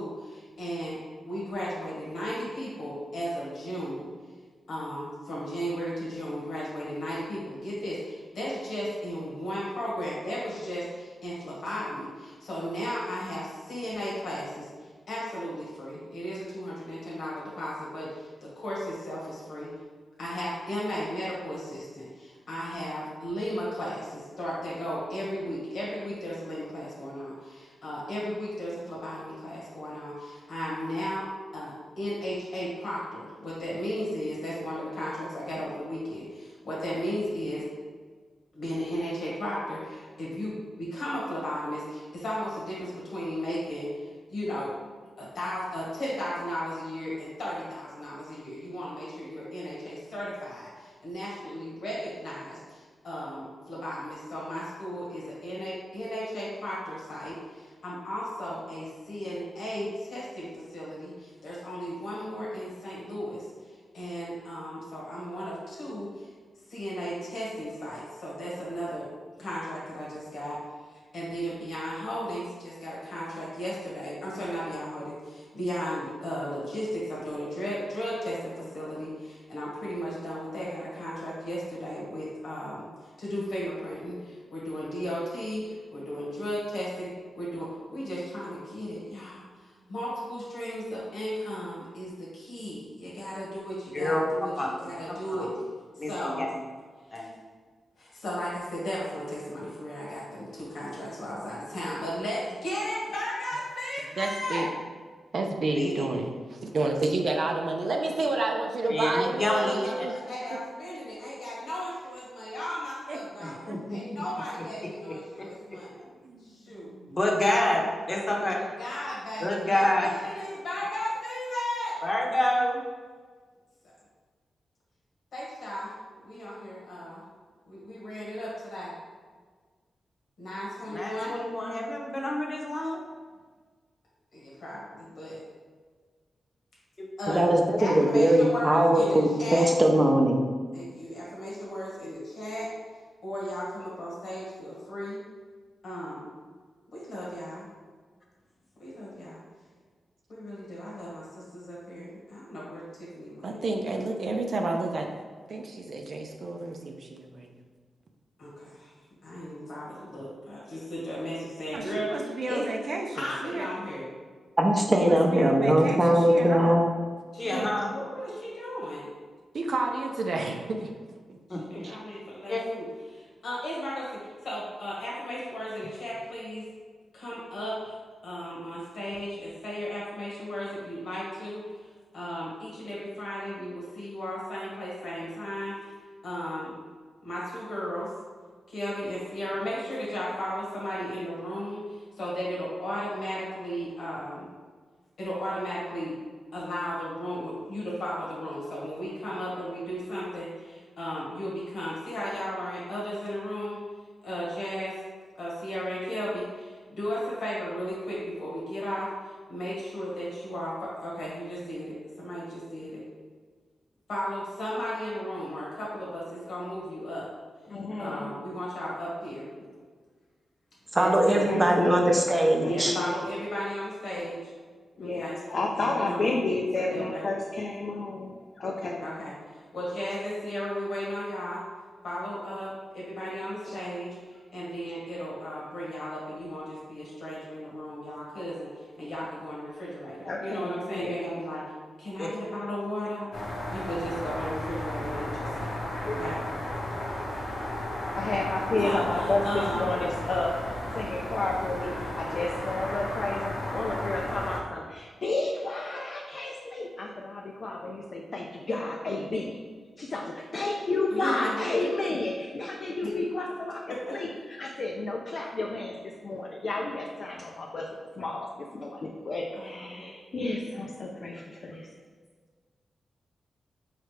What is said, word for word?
and we graduated ninety people as of June. Um, from January to June, we graduated ninety people. Get this, that's just in one program. That was just in phlebotomy. So now I have C N A classes absolutely free. It is a two hundred ten dollars deposit, but the course itself is free. I have M A, medical assistant. I have Lima classes start that go every week. Every week there's a Lima class going on. Uh, every week there's a phlebotomy class going on. I'm now uh, N H A proctor. What that means is, that's one of the contracts I got over the weekend. What that means is, being an N H A proctor, if you become a phlebotomist, it's almost a difference between making, you know, a thousand, uh, ten thousand dollars a year and thirty thousand dollars a year. You want to make sure you're N H A certified, a nationally recognized um, phlebotomist. So my school is an N H A proctor site. I'm also a C N A testing facility. There's only one more in Saint Louis, and um, so I'm one of two C N A testing sites. So that's another contract that I just got. And then Beyond Holdings just got a contract yesterday. I'm sorry, not Beyond Holdings. Beyond uh, Logistics. I'm doing a drug, drug testing facility, and I'm pretty much done with that. I got a contract yesterday with um, to do fingerprinting. We're doing D O T. We're doing drug testing. We're doing. We just trying to get it, y'all. Multiple streams of income is the key. You gotta do what you gotta do. What you gotta do it. So. So like I said, that was gonna take some money for real. I got them two contracts while I was out of town. But let's get it back up. That's big. That's big. You doing it. You doing it. So you got all the money. Let me see what I want you to buy. Yeah, yeah. Ain't got no insurance money. All my stuff gone. Ain't nobody got no insurance money. Shoot. But God, that's okay. God, baby. But God. Virgo season. Virgo. Thanks, y'all. We on here. Uh, We, we ran it up today. nine twenty-one. nine twenty-one. Have you ever been on here this long? Yeah, probably, but. Uh, that is such a very powerful testimony. Thank you. Affirmation words in the chat, or y'all come up on stage, feel free. Um, we love y'all. We love y'all. We really do. I love my sisters up here. I don't know where Tiffany was. I think, I look, every time I look, I think she's at J School. Let me see what she did. I ain't even bothered to look. I just sent her a message saying, girl, she must be on vacation. She on here. I stayed on here a long time with y'all. She at home. What is she doing? She called in today. uh, it's Virgo. So, uh, affirmation words in the chat, please come up um, on stage and say your affirmation words if you'd like to. Um, each and every Friday, we will see you all same place, same time. Um, my two girls, Kelby and Sierra, make sure that y'all follow somebody in the room so that it'll automatically um, it'll automatically allow the room you to follow the room. So when we come up and we do something, um, you'll become. See how y'all are in others in the room, uh, Jazz, uh, Sierra, and Kelby. Do us a favor really quick before we get off. Make sure that you are okay. You just did it. Somebody just did it. Follow somebody in the room or a couple of us. It's gonna move you up. Mm-hmm. Um, we want y'all up here. Follow everybody on the stage. Yeah, follow everybody on the stage. Yes, I thought I been did that when I first came on. Okay. Okay. Well, Jazz and Sierra, we waiting on y'all. Follow up everybody on the stage, and then it'll uh, bring y'all up, and you won't just be a stranger in the room, y'all cousin, and y'all can go in the refrigerator. Okay. You know what I'm saying? You're gonna be like, can I get a bottle of water? You can just go in the refrigerator and just okay. I had my kid on my bus this morning, uh, singing choir for me. I just went a little crazy. One of the girls come out and be quiet, I can't sleep. I said, I'll be quiet when you say, thank you, God, amen. She told me, thank you, God, amen. Now can you be quiet so I can sleep? I said, no, clap your hands this morning. Y'all, we had time on my bus with the smallest this morning. But yes, I'm so grateful for this.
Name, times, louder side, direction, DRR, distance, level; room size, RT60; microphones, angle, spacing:
voice 1, 0.0-4.1 4.7-14.7 15.1-19.7 20.2-31.2 31.5-37.6 38.5-44.7 45.2-63.4 63.9-66.3 66.7-69.1 69.4-70.6 71.1-95.5 96.0-96.5 97.1-97.3 98.0-104.7 109.3-113.6 113.9-116.0 116.4-116.9 118.5-122.0 123.8-123.9 125.3-127.2 127.7-128.9 130.4-131.4 134.3-135.4 137.2-137.4 137.8-139.7 140.7-142.7 143.2-145.2 145.8-146.3 146.9-147.7 148.8-149.4 150.3-153.6 153.9-154.1 158.4-158.9 159.2-162.1 162.5-162.7 163.1-164.1 167.3-169.1 171.5-176.6 177.1-181.6 182.1-185.9 186.2-186.7 187.2-188.1 188.7-194.5 195.2-196.2 196.5-203.8 204.2-205.0 205.4-213.0 214.1-217.3 218.0-219.7 221.0-221.6 222.6-224.5 225.0-225.3 225.8-226.4 226.7-227.2 229.0-229.3 229.7-231.6 232.0-234.2 234.5-241.6 242.0-243.3 243.7-246.4 248.8-249.9 261.1-261.9 263.0-263.1 263.9-264.1 269.5-270.1, equal, 75° left, -6 dB, 1.3 m, -35 dB
voice 2, 96.0-96.5 97.1-97.3 105.7-106.1 108.9-109.7 113.4-113.8 115.4-115.5 116.0-116.1 117.1-118.6 119.4-120.1 122.0-122.8 130.9-133.0 137.3-137.5 167.4-167.8 171.5-171.9 172.5-172.6 242.2-242.3 246.0-246.2, left 1 dB, 30° left, -1 dB, 0.9 m, -28 dB
voice 3, 104.2-104.7 105.3-110.1 113.1-113.2 113.6-113.8 116.2-117.3 153.4-155.1 155.5-157.5 161.7-163.7 164.9-166.8 167.5-167.7 169.5-170.9 171.3-171.4 171.8-172.0, right 2 dB, 60° right, 2 dB, 0.5 m, -31 dB
voice 4, 137.3-140.4 164.6-166.8 220.9-222.9, right 1 dB, 20° right, 2 dB, 0.6 m, -21 dB
voice 5, 217.7-218.3 221.5-222.2 222.6-223.2 225.0-229.1 233.6-233.8 240.2-241.2 246.8-247.0 248.1-259.6 260.0-263.8 264.1-265.9 266.2-267.9 268.2-268.5 268.7-271.9, left 2 dB, 50° left, -1 dB, 0.4 m, -31 dB
streetlight roadnoise, 243.3-254.6, left 1 dB, 90° left, 1.1 m, -34 dB
4.9 x 3.2 x 3.2 m, 1.5 s
wide cardioid pair, 100°, 0 cm